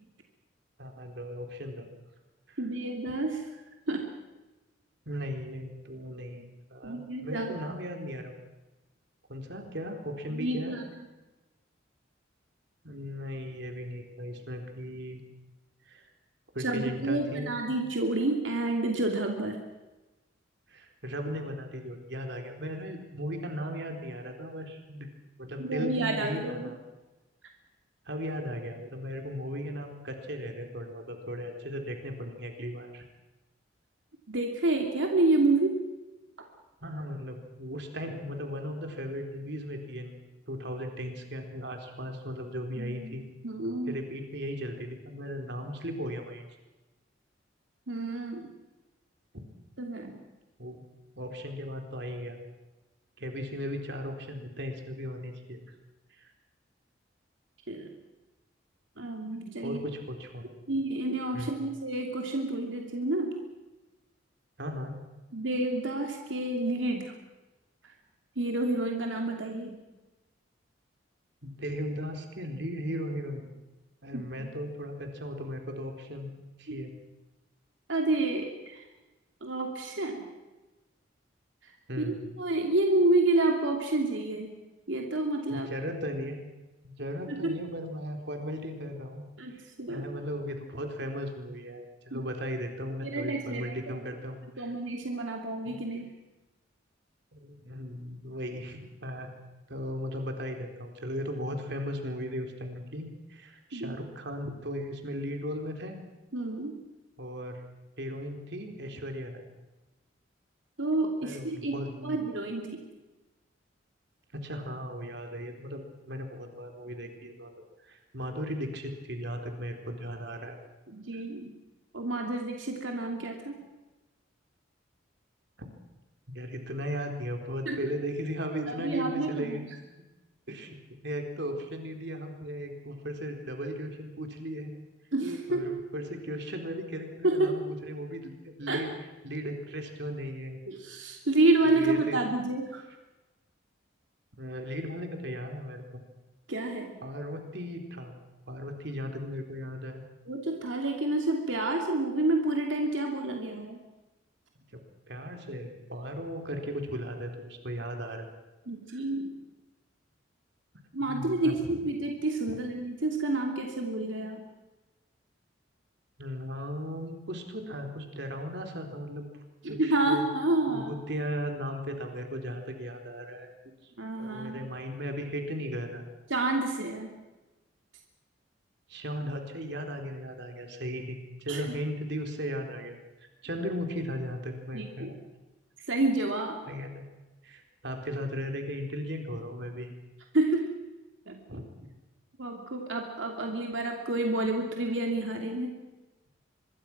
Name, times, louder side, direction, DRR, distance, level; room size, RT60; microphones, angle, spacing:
voice 1, 0.8-1.9 2.5-2.6 5.1-6.4 6.7-8.3 9.3-10.8 12.8-15.2 15.9-16.1 16.5-17.8 20.7-25.1 25.4-26.8 28.1-33.0 36.8-40.1 40.5-43.2 43.9-46.5 50.6-50.8 51.2-52.4 53.2-55.6 56.1-56.3 59.6-60.4 61.3-61.5 64.6-65.0 71.4-73.5 74.0-76.9 81.9-82.2 85.5-86.4 86.8-89.2 89.5-94.7 95.6-95.8 97.3-99.3 99.7-106.0 107.2-107.6 108.0-109.4 111.2-112.2 114.3-117.5 117.8-120.6 126.3-129.7 130.5-130.8 131.0-134.7 135.5-138.9 139.2-140.6 141.6-142.2 144.3-145.8 147.0-148.1 148.5-150.0 154.7-154.8 155.1-158.3 161.0-161.8 162.5-162.6 166.2-169.3 169.7-170.2 170.7-173.5 173.8-173.9 174.2-176.1 178.9-183.0 183.4-185.1 186.7-187.0 187.4-189.9 191.5-191.6, equal, 65° right, 4 dB, 4.0 m, -37 dB
voice 2, 2.6-3.5 3.9-4.1 6.8-7.5 10.3-10.8 16.6-19.6 25.6-26.7 34.3-35.8 42.8-44.0 47.9-48.5 49.8-50.2 57.7-57.9 59.0-59.8 60.7-63.4 65.3-67.1 68.4-69.7 74.1-74.5 76.7-76.8 77.9-78.8 79.4-80.3 81.6-81.7 82.0-84.5 84.9-85.7 87.3-87.6 89.4-90.0 92.1-92.2 93.0-94.0 94.6-96.1 103.7-104.0 106.3-106.8 110.8-112.8 120.9-121.5 121.9-123.6 127.7-127.8 128.7-129.7 135.1-135.7 137.2-137.6 138.7-138.8 140.7-142.8 146.5-147.0 150.3-153.8 158.7-159.3 160.9-164.4 169.6-170.9 174.0-174.6 176.3-177.1 181.5-181.6 184.7-185.1 185.9-186.6 190.3-190.7 191.3-191.4 192.4-195.7, right 2 dB, 90° right, 2 dB, 2.9 m, -29 dB
25.5 x 22.5 x 6.1 m, 1.1 s
head